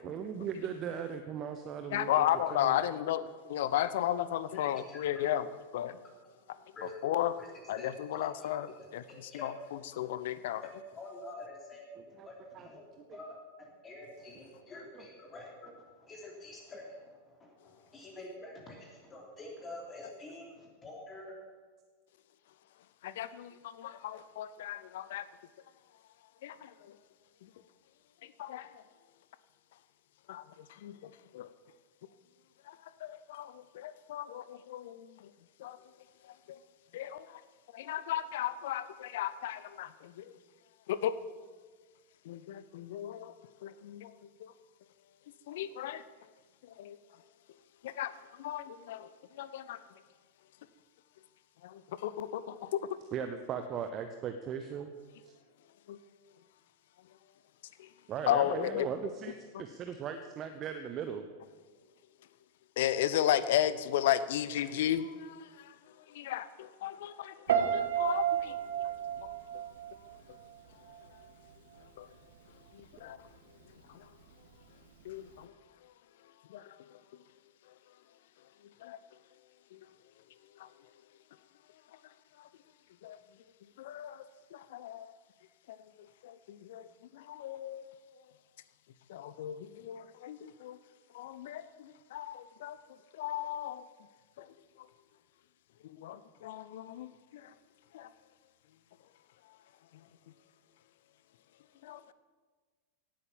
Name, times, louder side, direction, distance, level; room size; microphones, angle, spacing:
voice 1, 0.0-2.2 2.5-2.8 11.9-12.7 13.0-13.2 14.9-15.1 53.1-54.9 55.2-55.3 58.1-61.3, right 7 dB, 30° right, 0.9 m, -38 dB
voice 2, 1.9-6.0 6.8-7.4 7.7-10.7 20.0-20.1 23.0-25.3 26.4-27.0 27.4-27.5 28.2-28.8 30.3-31.5 32.7-35.3 35.6-35.8 36.2-36.6 36.9-37.4 37.7-40.2 40.9-41.2 42.2-43.3 43.6-44.1 44.4-44.5 45.5-46.0 46.6-47.0 47.8-48.1 48.4-49.8 51.6-52.9 55.9-56.0 57.8-57.9 58.3-58.9 59.5-59.6 62.8-65.7 66.1-69.4 72.0-72.1 72.7-73.2 73.9-74.1 75.0-75.5 76.5-77.0 78.8-79.0 79.7-79.8 80.6-80.7 82.4-82.5 83.0-83.2 83.8-84.2 84.5-85.1 85.7-85.8 86.2-86.9 87.1-87.9 89.1-90.8 91.1-92.8 93.1-93.8 94.4-94.5 94.8-94.9 95.8-97.5 97.9-98.1 101.8-102.1, left 11 dB, 55° left, 0.7 m, -35 dB
voice 3, 7.8-8.3 9.3-9.5 10.6-10.7 10.9-11.9 12.2-12.3 12.6-12.8 13.1-13.3 13.8-15.7 16.0-16.9 17.4-17.5 17.9-21.3, left 2 dB, 25° left, 3.2 m, -47 dB
Piano, 67.5-70.6 70.9-71.3, right 9 dB, 60° right, 1.6 m, -31 dB
17.0 x 8.6 x 7.3 m
figure-of-eight pair, 90°, 0 cm